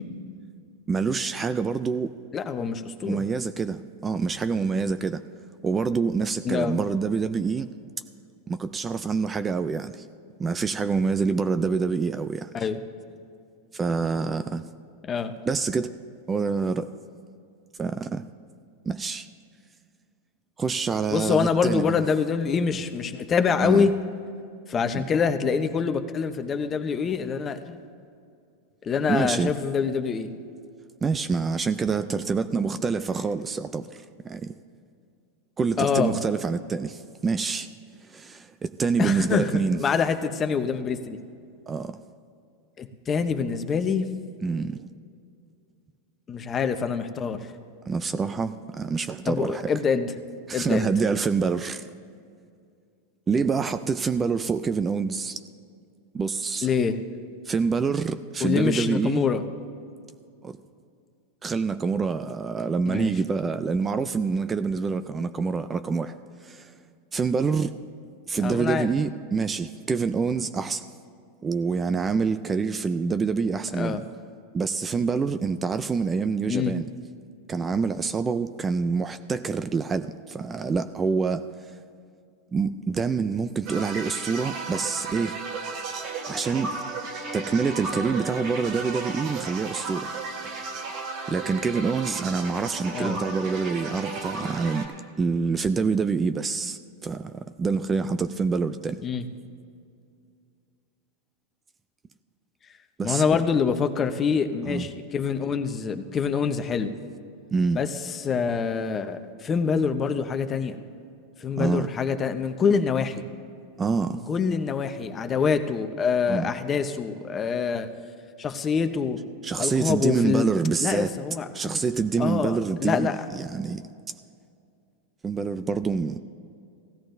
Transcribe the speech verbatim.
ملوش حاجة برضو لا هو مش اسطوره. مميزة كده، اه مش حاجة مميزة كده. وبرضو نفس الكلام لا بره الدبليو دبليو اي، ما كنتش اعرف عنه حاجة قوي يعني. ما فيش حاجة مميزة ليه بره الدبليو دبليو اي قوي يعني. ايوه ف اه بس كده هو ده رأيي. ف ماشي، خش على بص هو انا برضو التاني بره بقى. الدبليو دبليو اي مش مش متابع قوي، اه فعشان كده هتلاقيني كله بتكلم في الدبليو دبليو اي اللي انا اللي انا ماشي شايفه في الدبليو دبليو اي. ماشي، ما عشان كده ترتيباتنا مختلفة خالص يعتبر يعني، كل ترتيب اه مختلف عن التاني. ماشي، التاني بالنسبة لك مين؟ ما عدا حته سامي ودام بريست دي. اه التاني بالنسبه لي مش عارف، انا محتار. انا بصراحة أنا مش محتار طب ولا حاجة. ابدا انت ابدا انت هديها لفين بالور. ليه بقى حطيت فين بالور فوق كيفن اونز؟ بص، ليه فين بالور في وليه الدبليو مش دبليو اي، ناكامورا؟ خلي ناكامورا لما نيجي ماشي بقى، لان معروف ان أنا كده بالنسبه لي ناكامورا رقم واحد. فين بالور في اه الدبليو انا دبليو عارف. اي ماشي، كيفن اونز احسن، ويعني عامل كارير في الدبليو دبليو اي احسن منه. اه بس فين بالور انت عارفه من ايام نيو جابان، امم كان عامل عصابه وكان محتكر العالم. فلا هو ده من ممكن تقول عليه اسطوره، بس ايه، عشان تكمله الكارير بتاعه بره الدبليو دبليو اي مخليه اسطوره. لكن كيفن اونز انا ما اعرفش عن الكارير بتاعه اه بره الدبليو دبليو اي، اعرف بتاع عن اللي في الدبليو دبليو اي بس. فده اللي مخليني حاطط فين بالور التاني امم ما بس انا كده. برضو اللي بفكر فيه ماشي، كيفن اونز كيفن اونز حلو، امم بس آه، فين بالور برضو حاجة تانية. فين بالور اه حاجة تانية من كل النواحي، اه كل النواحي، عدواته، آه، أحداثه، آه، شخصيته، شخصية ألقابه في الديمن بالور ال... لا بالذات، بس هو شخصية الديمن بالور اه لا دي لا يعني. فين بالور برضو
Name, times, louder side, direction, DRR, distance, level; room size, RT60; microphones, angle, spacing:
voice 1, 0.9-2.1 3.0-5.2 5.6-7.7 8.5-10.1 10.4-12.5 13.7-14.7 15.5-16.0 16.3-16.9 17.8-18.2 18.9-19.3 20.6-22.1 23.6-23.8 24.9-25.0 29.1-29.5 31.0-34.5 35.6-37.7 38.1-39.8 41.7-42.0 44.4-44.9 47.9-49.7 50.5-51.9 53.3-55.4 56.1-56.7 57.4-59.2 60.4-60.6 61.4-66.2 66.4-66.7 67.1-67.7 68.3-70.9 71.4-74.0 74.5-76.9 77.5-81.5 82.5-85.4 86.3-86.8 87.3-90.2 91.3-94.9 95.2-99.0 103.0-103.2 104.6-104.8 107.5-107.8 111.6-111.9 113.8-114.2 116.3-116.5 119.4-121.1 121.5-123.8 125.2-126.2, right 5 dB, 20° right, 11 dB, 0.4 m, -26 dB
voice 2, 2.3-3.2 6.4-6.8 12.5-12.8 15.1-15.3 21.1-23.9 24.7-27.8 28.8-30.3 35.8-36.1 39.0-39.5 39.8-41.2 42.8-44.1 46.3-47.5 49.3-50.1 50.5-50.9 56.6-57.0 58.4-59.4 62.9-63.1 68.4-68.9 73.8-74.0 76.5-76.7 92.9-93.2 99.0-99.3 103.0-106.9 107.8-110.8 111.4-113.2 114.1-117.9 118.4-119.2 119.6-120.5 120.8-121.8 122.2-123.2, left 6 dB, 25° left, 8 dB, 0.8 m, -25 dB
sound 1, 83.7-94.9, right 3 dB, 55° right, 2.4 m, -34 dB
17.5 x 14.0 x 2.6 m, 2.3 s
hypercardioid pair, 110°, 0 cm